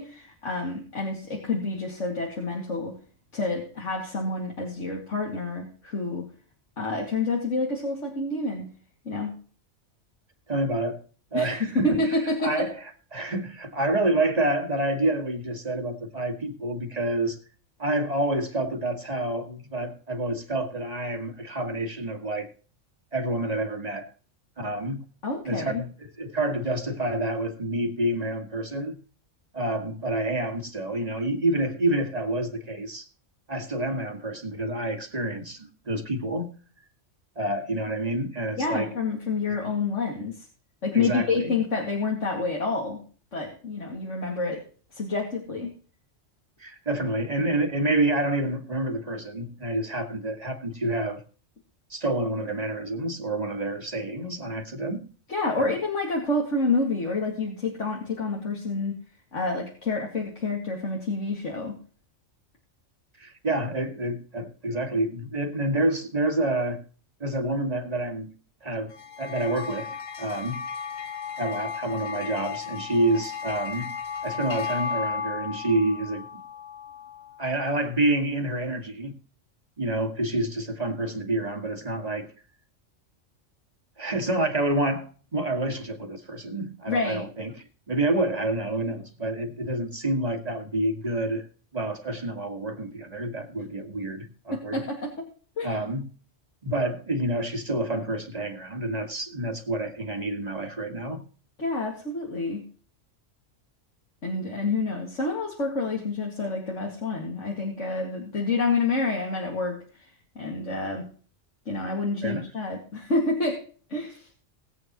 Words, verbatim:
Um, and it's, it could be just so detrimental to have someone as your partner who uh, turns out to be like a soul-sucking demon, you know? Tell me about it. Uh, I I really like that that idea that what you just said about the five people, because I've always felt that that's how, but I've always felt that I am a combination of like everyone that I've ever met. Um, okay. It's hard, it's, it's hard to justify that with me being my own person, um, but I am still, you know, even if even if that was the case, I still am my own person because I experienced those people. Uh, you know what I mean? And it's yeah, like, from from your own lens. Like maybe exactly. They think that they weren't that way at all, but you know, you remember it subjectively. Definitely, and, and and maybe I don't even remember the person, and I just happen to happen to have stolen one of their mannerisms or one of their sayings on accident. Yeah, or even like a quote from a movie, or like you take on take on the person, uh, like a, char- a favorite character from a T V show. Yeah, it, it, exactly. It, and there's there's a there's a woman that, that I'm kind of that, that I work with. Um, at, at one of my jobs, and she's um, I spend a lot of time around her, and she is a I, I like being in her energy, you know, because she's just a fun person to be around. But it's not like it's not like I would want a relationship with this person. I don't, right. I don't think. Maybe I would. I don't know. Who knows? But it, it doesn't seem like that would be good. Well, especially not while we're working together. That would get weird, awkward. um, But, you know, she's still a fun person to hang around, and that's and that's what I think I need in my life right now. Yeah, absolutely. And and who knows? Some of those work relationships are like the best one. I think uh, the, the dude I'm going to marry, I met at work, and, uh, you know, I wouldn't change yeah. that.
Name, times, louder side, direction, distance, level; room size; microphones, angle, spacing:
voice 1, 0.0-2.9 3.3-6.2 6.8-8.6 9.1-9.3 11.3-12.6 25.2-25.8 38.6-40.4 40.8-43.0 43.3-44.6 44.9-45.7 55.3-59.0 59.3-61.8 86.9-87.2 94.5-95.3 95.6-95.8 101.6-102.6 104.2-110.1 110.4-111.0 111.7-113.6 113.9-114.3, left 3 dB, 80° left, 2.7 m, -28 dB
voice 2, 10.5-11.0 11.3-12.0 12.4-17.4 17.8-22.5 23.1-24.1 24.6-25.0 25.4-25.9 26.2-29.0 29.5-33.1 33.5-36.6 37.4-38.9 40.9-41.5 46.6-51.2 51.9-55.0 55.6-55.8 63.2-66.8 67.2-68.3 68.6-68.9 69.2-70.6 71.4-73.9 74.2-76.4 77.4-79.2 79.8-82.3 84.0-91.5 91.7-94.8 95.6-96.0 96.6-101.2 112.2-112.5, right 1 dB, 30° right, 2.2 m, -28 dB
sound 1, 68.9-77.5, left 6 dB, 40° left, 0.9 m, -35 dB
20.5 x 8.4 x 3.0 m
omnidirectional pair, 1.2 m